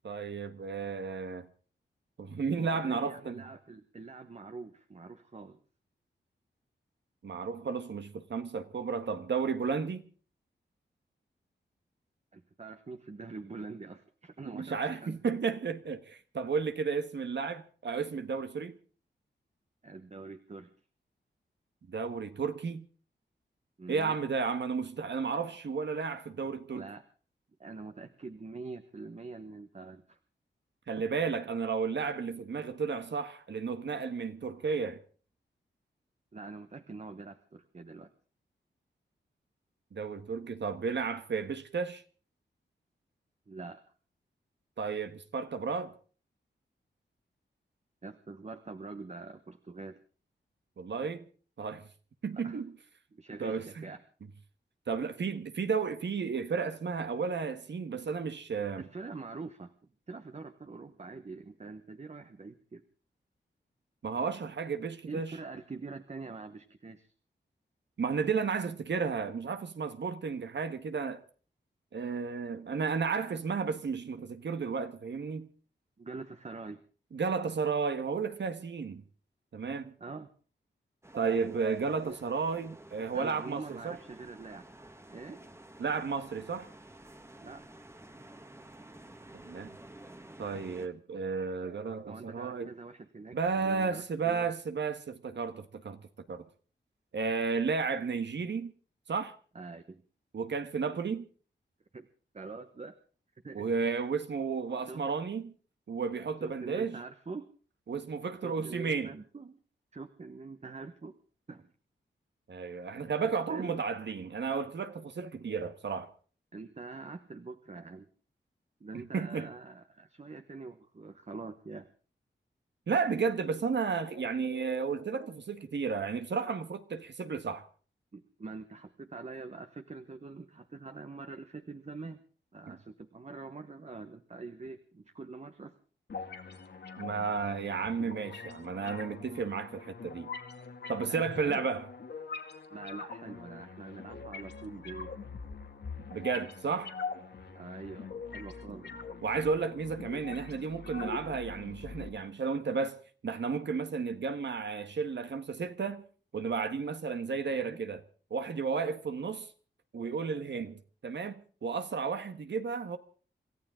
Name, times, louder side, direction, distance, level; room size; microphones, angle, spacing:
voice 1, 0.0-1.5 2.2-3.4 7.2-10.0 14.4-18.8 21.9-22.9 23.9-26.9 30.9-35.0 39.9-42.0 44.8-45.9 50.8-51.2 51.6-51.8 52.2-52.7 53.4-53.9 54.9-58.9 64.0-65.3 68.0-71.2 71.9-75.5 77.1-79.0 79.5-79.9 81.1-84.0 85.8-86.7 89.3-89.7 90.4-92.7 93.3-96.0 96.3-96.4 97.1-98.7 99.1-99.3 100.3-101.3 103.5-105.5 105.9-107.0 107.9-109.1 112.5-116.1 118.9-119.5 122.9-127.7 132.7-132.8 137.0-140.3 140.9-141.9 146.1-146.9 148.7-148.8 149.2-153.0 153.2-156.0 156.3-158.0 158.3-159.5 159.9-163.0, right 5 dB, 70° right, 1.5 m, -33 dB
voice 2, 2.5-5.6 12.3-15.2 19.8-20.7 23.8-24.2 26.7-27.0 27.6-30.2 36.3-38.1 43.5-43.8 48.0-50.0 52.3-52.6 53.1-54.0 58.6-59.7 60.1-62.8 65.1-67.1 76.0-76.8 80.0-80.3 83.1-84.7 85.1-85.4 87.3-87.7 92.1-94.5 99.5-100.0 101.9-102.1 102.3-103.0 103.4-103.7 104.9-105.0 106.4-107.5 108.4-109.6 109.9-111.2 111.5-111.7 113.2-113.8 116.5-118.1 118.8-121.9 128.1-132.2 132.5-135.8 141.1-141.7 142.7-145.1 147.5-148.9 157.5-157.8, right 3 dB, 35° right, 1.1 m, -44 dB
sound 1, 81.0-90.9, right 1 dB, 15° right, 1.5 m, -52 dB
sound 2, 136.1-152.1, left 5 dB, 60° left, 2.1 m, -43 dB
27.0 x 14.5 x 3.8 m
wide cardioid pair, 105°, 19 cm